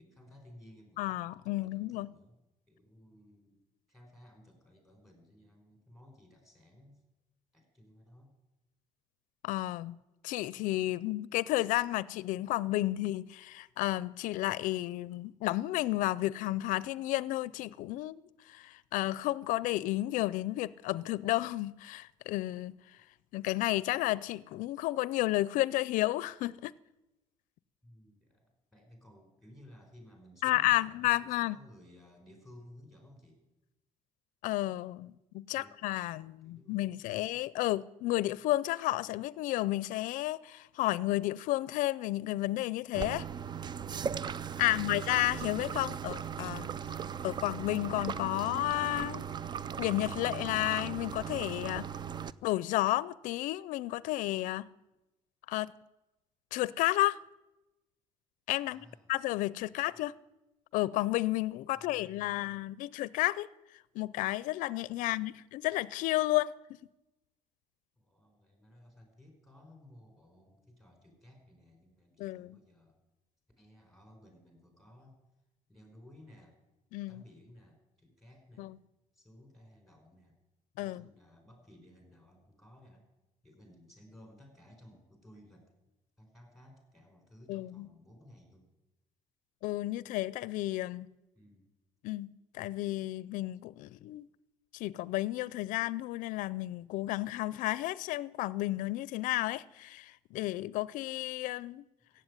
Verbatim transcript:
khám phá thiên nhiên em cũng À, ừ, thích ẩm đúng thực rồi. nữa, kiểu khám phá ẩm thực ở Quảng Bình sẽ ăn cái món gì đặc sản đặc trưng ở đó. Ờ, chị thì cái thời gian mà chị đến Quảng Bình thì ờ, chị lại đắm mình vào việc khám phá thiên nhiên thôi. Chị cũng ờ, không có để ý nhiều đến việc ẩm thực đâu. Ừ, cái này chắc là chị cũng không có nhiều lời khuyên cho Hiếu. Ừ, dạ. Vậy vậy còn kiểu như là khi mà mình À xuống à chợ mà thì sẽ có mà người ờ, địa phương hướng dẫn không chị? Ờ, Chắc Kiểu là kiểu như mình sẽ ở người địa phương chắc họ sẽ biết nhiều, mình sẽ hỏi người địa phương thêm về những cái vấn đề như thế ấy. À ngoài ra Hiếu biết không, ở à, ở Quảng Bình còn có biển Nhật Lệ, là mình có thể à, đổi gió một tí, mình có thể à, à, trượt cát á. Em đã nghe à, bao giờ về trượt cát chưa? Ở Quảng Bình mình cũng có thể là đi trượt cát ấy, một cái rất là nhẹ nhàng ấy, rất là chill luôn. ủa, vậy mà nói ở Phan Thiết có mua bộ cái trò trượt cát này nè nhưng mà em chưa thử Ừ. bao giờ. Ngay ở Quảng Bình mình vừa có leo núi nè, Ừ. tắm biển nè, trượt cát nè, Ừ. xuống cái hang động nè. Nói Ờ. chung là bất kỳ địa hình nào em cũng có cả. Thì mình sẽ gom tất cả trong một cuộc tour du lịch, khám khám phá tất cả mọi thứ trong Ừ. vòng bốn ngày luôn. Ừ, như thế tại vì ừm, Ừ. ừ, tại vì mình cũng chỉ có bấy nhiêu thời gian thôi, nên là mình cố gắng khám phá hết xem Quảng Bình nó như thế nào ấy, để có khi ừm,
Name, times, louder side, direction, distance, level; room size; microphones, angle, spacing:
voice 1, 0.0-2.4 2.7-3.6 3.9-7.0 7.5-8.3 27.8-33.4 35.5-37.4 58.6-59.1 59.7-59.9 61.7-62.7 65.0-65.3 68.0-73.0 73.6-75.2 75.7-76.6 77.1-78.8 79.1-80.4 80.7-83.0 83.4-85.7 86.2-88.7 91.3-91.7, left 1 dB, ahead, 4.9 m, -57 dB
voice 2, 1.0-2.1 9.4-10.0 10.2-22.7 23.3-26.7 30.4-31.6 34.4-43.2 44.6-46.7 47.2-49.2 49.8-51.9 52.4-54.7 55.5-55.7 56.5-57.2 58.5-58.8 59.1-60.1 60.7-63.5 63.9-66.5 72.2-72.6 76.9-77.2 78.6-78.7 80.8-81.1 87.5-87.9 89.6-91.1 92.0-92.3 92.5-94.3 94.7-101.8, left 17 dB, 80° left, 0.4 m, -32 dB
sound 1, 42.9-52.3, right 7 dB, 35° right, 0.4 m, -38 dB
15.5 x 7.8 x 9.8 m
cardioid pair, 110°, 13 cm